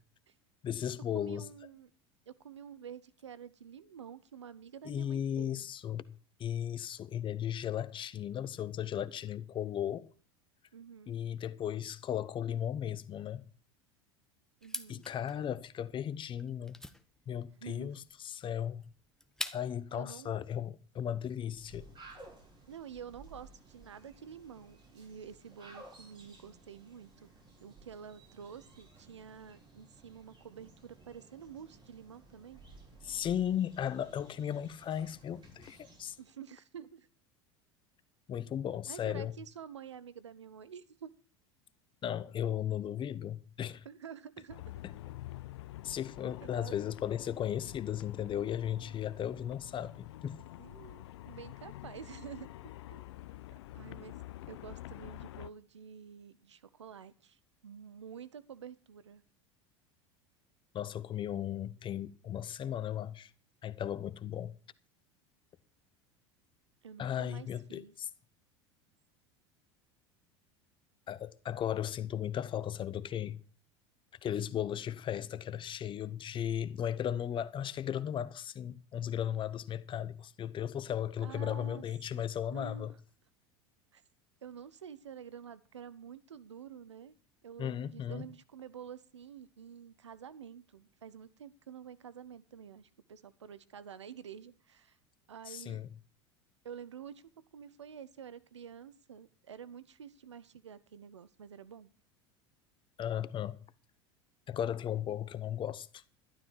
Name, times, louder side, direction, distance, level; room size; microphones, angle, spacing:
voice 1, 0.6-1.5 4.9-10.1 11.1-13.5 14.9-16.8 17.3-18.9 19.5-21.9 33.0-36.2 38.3-39.3 42.0-43.8 45.8-50.4 60.7-63.3 63.6-64.5 67.0-68.1 71.1-73.4 74.2-82.9 87.6-88.3 95.5-95.9 103.0-103.6 104.5-106.0, left 10 dB, 35° left, 0.9 m, -36 dB
voice 2, 1.1-1.9 2.3-5.6 10.7-11.2 14.6-15.0 17.5-17.9 19.9-20.4 22.7-27.3 27.6-32.6 36.2-37.1 38.3-38.4 38.9-41.1 43.8-44.6 46.2-46.7 50.6-52.5 52.9-53.2 53.7-54.2 54.5-59.2 66.8-67.9 74.3-74.5 81.2-81.9 82.1-83.0 83.9-84.0 84.4-87.2 87.4-95.0 95.3-95.8 96.6-101.9, right 8 dB, 90° right, 0.7 m, -49 dB
sound 1, 14.6-19.9, left 1 dB, 5° left, 1.0 m, -45 dB
sound 2, 21.4-36.3, right 2 dB, 35° right, 6.5 m, -57 dB
sound 3, 44.5-55.5, left 16 dB, 75° left, 0.5 m, -48 dB
12.0 x 12.0 x 4.6 m
hypercardioid pair, 80°, 14 cm